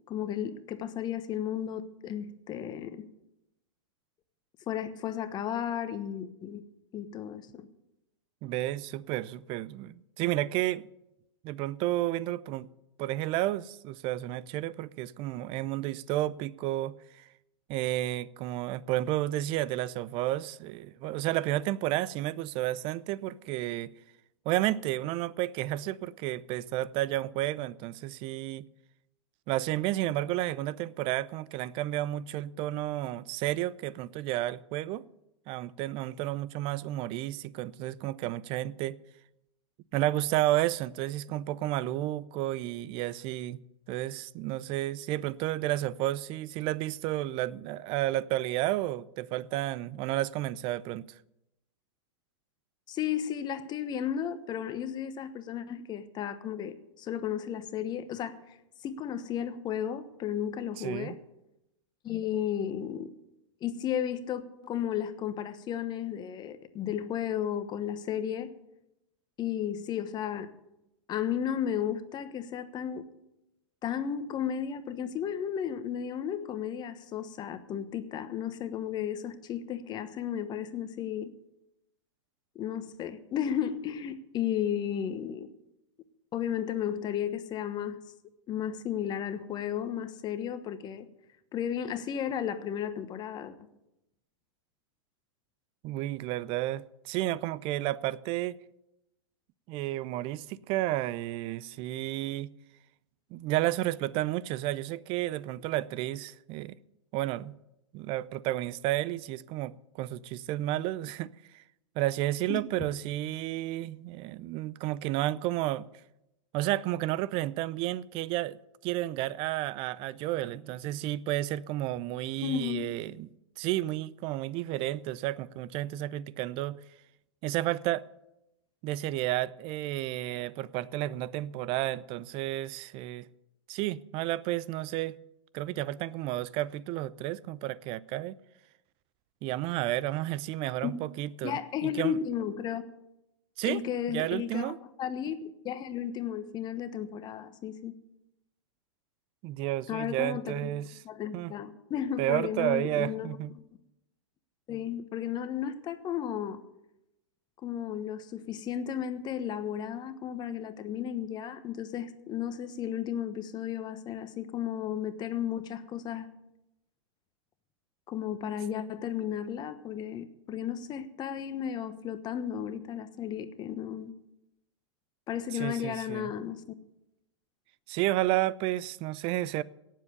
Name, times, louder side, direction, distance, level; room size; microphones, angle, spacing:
voice 1, 0.1-3.1 4.7-6.6 6.9-7.7 52.9-58.6 58.8-61.2 62.0-63.1 63.6-68.5 69.4-70.5 71.1-73.1 73.8-81.3 82.5-85.5 86.3-88.0 88.5-91.1 91.5-93.6 112.5-112.6 122.4-122.8 140.8-140.9 141.4-142.9 143.6-144.7 145.0-147.9 149.9-150.7 151.0-153.3 154.7-156.6 157.6-166.3 168.1-174.1 175.3-176.6, left 9 dB, 30° left, 1.1 m, -34 dB
voice 2, 8.4-10.9 11.4-12.7 13.0-17.3 17.7-23.9 24.5-28.7 29.5-35.1 35.5-39.0 39.9-43.6 43.9-51.1 60.8-61.2 95.8-98.6 99.7-102.5 103.3-106.7 107.1-107.5 107.9-111.6 112.0-115.9 116.5-118.6 118.8-123.3 123.6-126.8 127.4-128.0 128.8-133.3 133.7-135.1 135.5-138.4 139.4-142.2 143.6-143.8 144.1-144.8 149.4-151.0 151.3-151.5 152.2-153.5 175.5-176.3 177.9-179.6, right 15 dB, 35° right, 0.5 m, -31 dB
17.5 x 7.5 x 6.7 m
hypercardioid pair, 115°, 16 cm